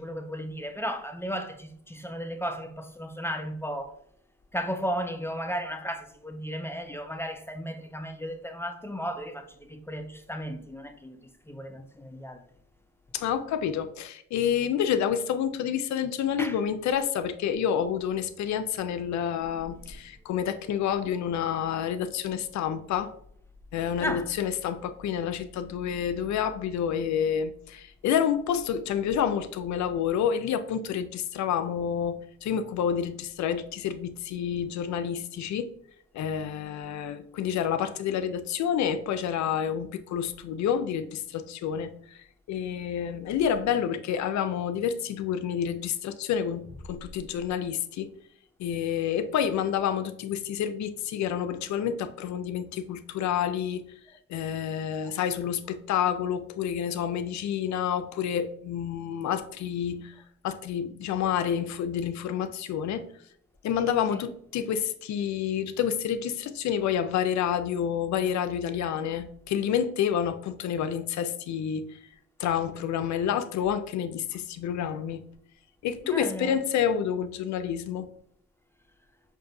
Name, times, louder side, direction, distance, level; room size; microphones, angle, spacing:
voice 1, 0.0-4.0 4.5-11.2 11.5-12.4 16.4-16.5 24.0-24.3 55.0-55.2 64.1-64.2 76.0-76.6, equal, 10° left, 0.3 m, -34 dB
voice 2, 13.1-23.1 23.7-35.7 36.1-41.9 42.5-48.1 48.6-53.8 54.3-60.1 60.4-63.0 63.6-72.0 72.4-75.2 75.8-78.1, left 8 dB, 70° left, 0.5 m, -29 dB
5.5 x 2.6 x 2.6 m
cardioid pair, 90°, 30 cm